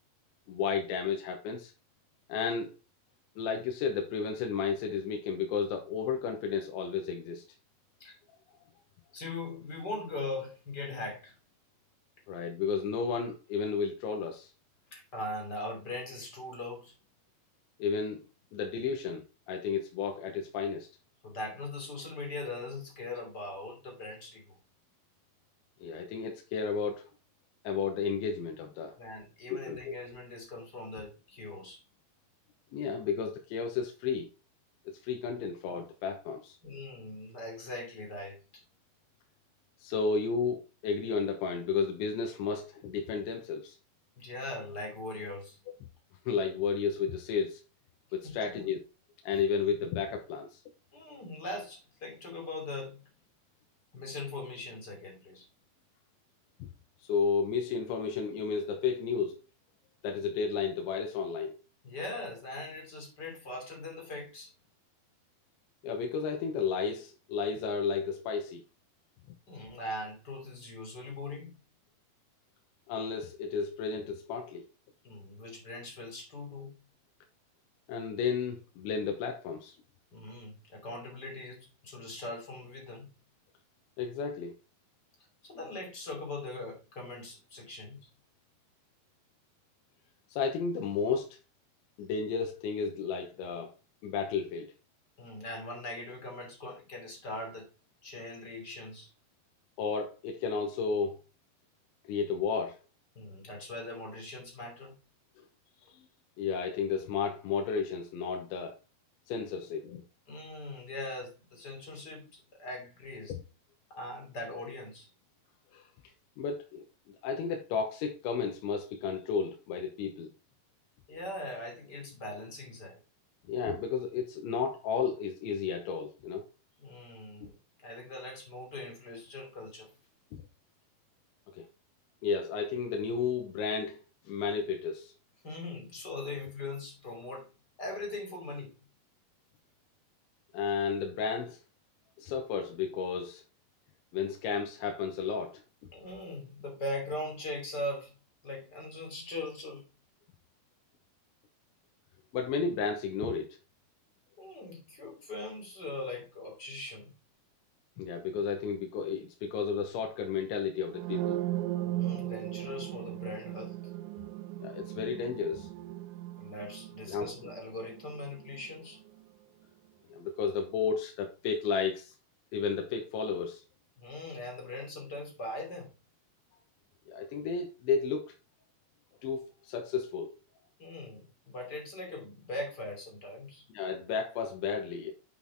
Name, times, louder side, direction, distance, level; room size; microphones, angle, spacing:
voice 1, 0.5-1.7 2.3-2.7 3.4-7.4 12.3-14.5 17.8-18.2 18.5-20.9 25.8-27.1 27.6-28.9 29.5-29.9 32.7-34.3 35.0-36.5 39.8-43.8 46.3-47.6 48.1-48.8 49.3-50.6 57.1-59.4 60.0-61.5 65.8-68.6 72.9-74.6 77.9-79.7 84.0-84.6 90.3-91.3 92.0-93.7 94.0-94.7 99.8-101.2 102.1-102.8 106.0-106.1 106.4-108.8 109.3-110.0 113.3-113.4 115.7-115.8 116.4-116.8 117.2-120.3 123.5-126.4 130.3-130.4 131.6-131.7 132.2-134.0 134.3-135.1 140.5-141.6 142.2-143.4 144.1-145.6 152.3-153.5 158.0-161.4 164.6-165.7 167.1-167.3 170.1-172.1 172.5-173.6 177.1-178.3 179.2-180.3 183.7-185.1, left 6 dB, 80° left, 3.4 m, -32 dB
voice 2, 9.1-11.3 14.9-17.0 21.2-24.6 29.0-31.8 35.4-35.5 36.6-38.6 44.2-45.6 48.2-48.7 50.9-53.0 53.9-55.5 61.8-64.5 69.5-71.5 75.0-76.7 80.1-83.1 85.4-88.1 95.2-97.7 98.0-99.1 103.1-104.9 110.3-113.3 113.9-115.1 121.1-123.0 126.8-129.9 135.4-137.5 137.8-138.7 145.9-148.1 148.4-149.8 154.4-157.1 161.8-163.8 166.4-169.0 174.0-175.9 180.8-183.6, left 2 dB, 30° left, 2.4 m, -40 dB
Volumes of Echo Pad, 160.9-168.7, right 15 dB, 85° right, 2.9 m, -37 dB
8.5 x 5.7 x 3.7 m
omnidirectional pair, 5.5 m